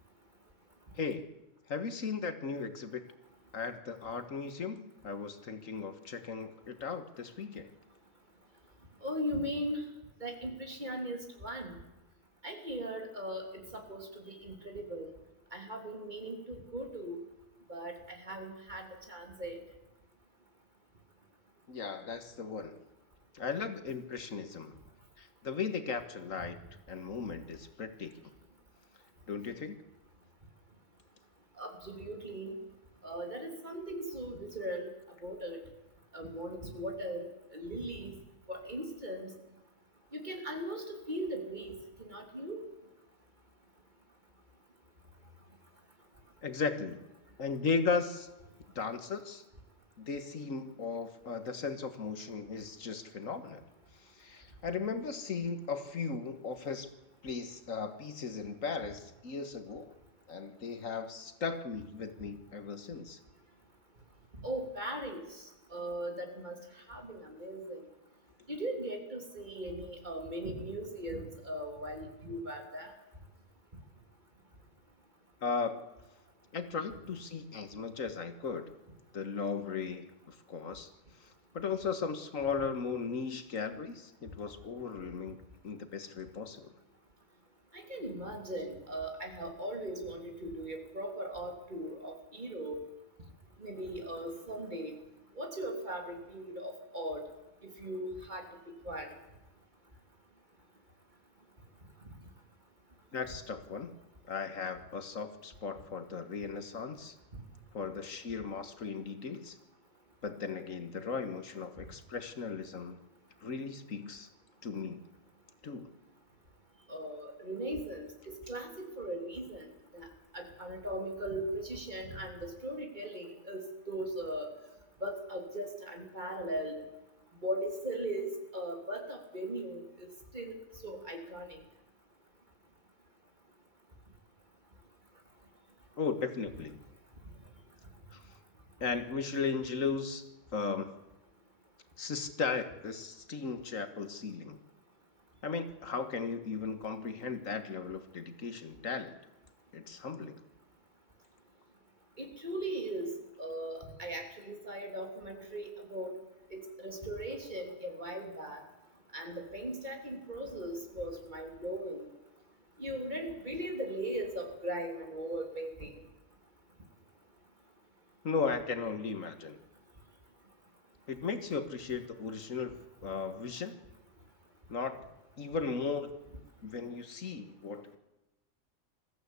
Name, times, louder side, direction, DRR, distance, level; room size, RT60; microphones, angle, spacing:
voice 1, 1.0-1.3 1.7-3.0 3.5-7.7 21.7-22.8 23.3-24.7 25.2-26.6 26.9-28.1 29.3-29.8 46.4-47.1 47.4-48.3 48.8-49.4 50.0-53.6 54.0-56.9 57.2-59.9 60.3-63.2 75.4-75.8 76.5-78.8 79.1-80.9 81.2-85.4 85.6-86.7 103.1-103.9 104.3-107.2 107.7-109.6 110.2-113.0 113.4-114.3 114.6-115.0 115.6-115.9 136.0-136.8 138.1-138.3 138.8-140.9 142.0-144.6 145.4-149.2 149.7-150.4 168.2-169.6 171.1-173.8 174.7-175.0 175.4-176.1 176.6-178.0, left 5 dB, 80° left, 9 dB, 1.8 m, -36 dB
voice 2, 9.0-9.8 10.2-11.8 12.4-15.1 15.5-17.2 17.7-19.6 31.6-32.6 33.0-34.9 35.2-35.6 36.1-38.1 38.5-39.3 40.1-42.6 64.4-65.2 65.7-66.5 66.9-67.8 68.5-72.9 87.7-92.8 93.6-94.9 95.4-97.2 97.8-98.4 98.8-99.1 116.9-119.7 119.9-120.1 120.3-124.5 125.0-126.8 127.4-130.1 130.3-130.6 130.8-131.5 152.2-153.1 153.4-156.1 156.5-158.6 159.1-162.1 162.8-165.9, right 1 dB, 35° right, 3 dB, 3.2 m, -39 dB
21.5 x 15.0 x 8.3 m, 0.98 s
omnidirectional pair, 1.4 m